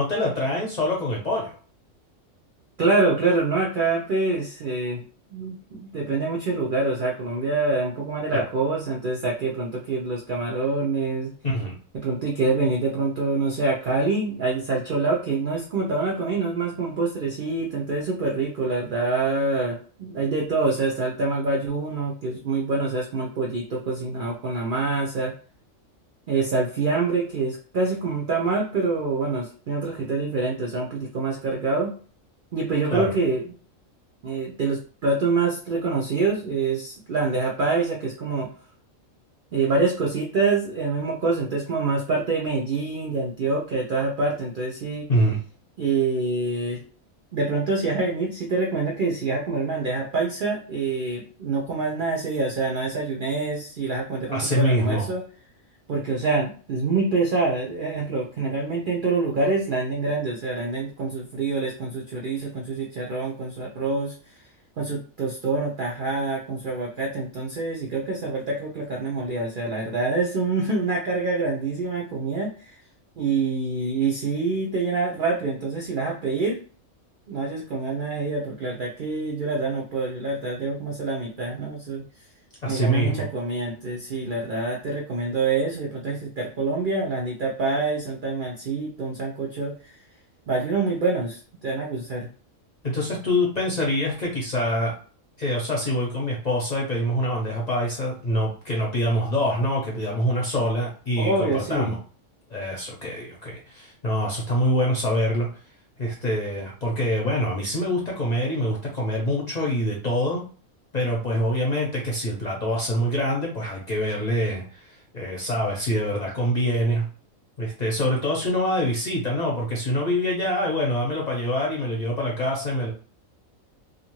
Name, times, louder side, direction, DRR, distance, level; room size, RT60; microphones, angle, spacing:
voice 1, 0.0-1.5 8.3-8.4 11.4-11.7 32.9-33.1 45.1-45.4 54.3-55.1 82.6-83.3 92.8-94.9 95.4-102.0 102.5-105.5 106.0-110.4 110.9-117.0 117.6-122.9, equal, 45° left, -3 dB, 0.6 m, -25 dB
voice 2, 2.8-5.0 5.3-11.3 11.9-25.3 26.3-31.9 32.5-33.4 34.2-38.5 39.5-45.1 45.8-46.8 47.3-55.2 55.9-64.1 64.8-72.8 73.2-76.6 77.3-82.0 82.6-89.7 90.5-92.3 101.2-101.9, right 3 dB, 65° right, -1 dB, 0.5 m, -26 dB
2.5 x 2.4 x 3.0 m, 0.41 s
omnidirectional pair, 1.4 m